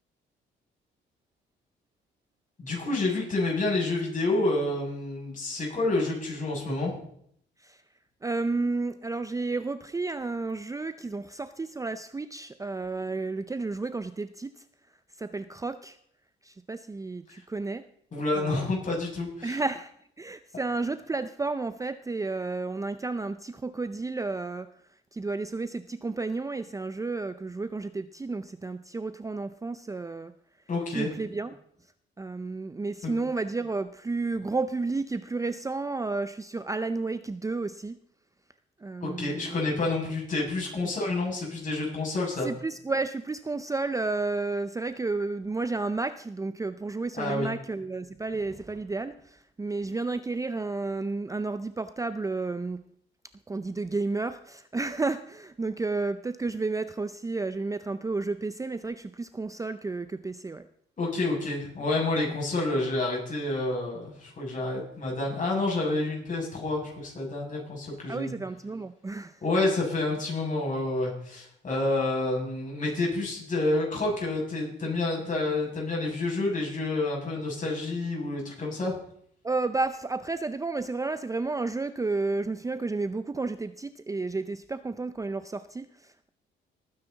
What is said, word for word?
Du coup, j'ai vu que t'aimais bien les jeux vidéo. Euh, c'est quoi le jeu que tu joues en ce moment? Euh, alors j'ai repris un jeu qu'ils ont ressorti sur la Switch, euh, lequel je jouais quand j'étais petite. Ça s'appelle Croc. Je sais pas si tu connais. Oula, non, pas du tout. C'est un jeu de plateforme en fait, et euh, on incarne un petit crocodile euh, qui doit aller sauver ses petits compagnons. Et c'est un jeu euh, que je jouais quand j'étais petite, donc c'était un petit retour en enfance euh, Ok. qui me plaît bien. Euh, mais sinon, on va dire euh, plus grand public et plus récent, euh, je suis sur Alan Wake deux aussi. Ok, Euh, je connais pas non plus. T'es plus console, non? C'est plus des jeux de console, C'est ça? plus, ouais, je suis plus console. Euh, c'est vrai que moi j'ai un Mac, donc euh, pour jouer sur les Ah oui. Mac, euh, c'est pas les, c'est pas l'idéal. Mais je viens d'acquérir un, un ordi portable euh, qu'on dit de gamer. Donc euh, peut-être que je vais mettre aussi, euh, je vais m'y mettre un peu au jeu P C, mais c'est vrai que je suis plus console que, que P C, ouais. Ok, ok. Ouais, moi, les consoles, j'ai arrêté. Euh, je crois que j'ai arrêté ma dernière. Ah non, j'avais eu une P S trois. Je crois que c'est la dernière console que Ah j'ai oui, eue. ça fait un petit moment. Ouais, ça fait un petit moment. Ouais, ouais, ouais. Euh, mais t'es plus. t'es- Croc, euh, t'es- t'aimes bien, t'as- t'aimes bien les vieux jeux, les jeux un peu nostalgie ou les trucs comme ça? Euh, bah, f- après, ça dépend, mais c'est vraiment, c'est vraiment un jeu que je me souviens que j'aimais beaucoup quand j'étais petite et j'ai été super contente quand ils l'ont ressorti.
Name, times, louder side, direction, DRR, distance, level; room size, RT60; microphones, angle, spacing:
voice 1, 2.6-7.0 18.1-19.6 30.7-31.1 33.0-33.1 39.0-42.5 47.2-47.5 61.0-68.3 69.4-78.9, left 2 dB, 40° left, -2 dB, 6.9 m, -29 dB
voice 2, 8.2-14.6 15.2-16.0 16.4-17.9 18.3-18.7 19.4-19.9 20.2-24.7 25.1-30.3 30.9-31.6 32.2-38.0 38.8-39.7 40.8-40.9 42.4-52.8 53.5-60.7 68.1-69.4 79.4-86.3, right 3 dB, 15° right, 12 dB, 0.5 m, -32 dB
19.0 x 9.6 x 4.0 m, 0.68 s
cardioid pair, 90°, 20 cm